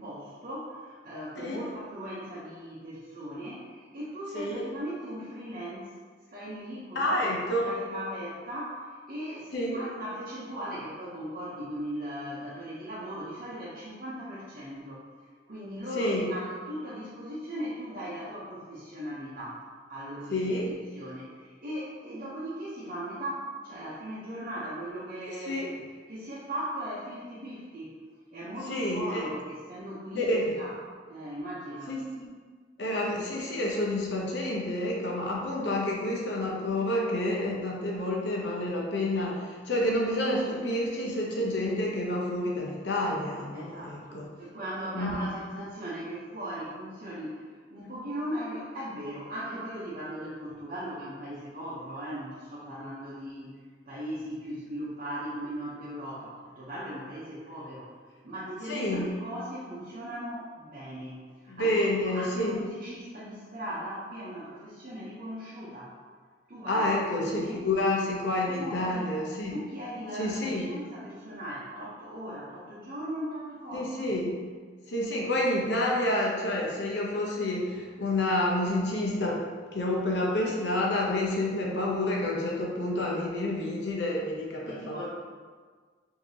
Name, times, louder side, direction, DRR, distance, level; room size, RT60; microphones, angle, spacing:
voice 1, 0.0-5.9 6.3-15.0 15.5-20.4 20.9-25.7 26.1-27.9 28.3-30.3 30.6-30.7 31.1-32.0 43.5-53.6 53.9-57.9 58.2-65.9 66.5-66.9 67.2-67.6 68.5-69.1 69.5-74.1 84.7-85.1, equal, 50° right, -9 dB, 0.8 m, -38 dB
voice 2, 4.3-4.7 6.9-7.7 9.5-9.8 15.9-16.3 20.3-20.7 25.3-25.7 28.7-29.2 30.1-30.5 31.9-32.3 32.8-44.3 44.9-45.3 58.7-59.1 61.5-62.6 66.7-69.5 70.1-70.6 73.7-74.4 74.9-79.5 79.7-85.1, left 1 dB, 70° left, -2 dB, 0.8 m, -29 dB
4.8 x 2.9 x 2.8 m, 1.5 s
head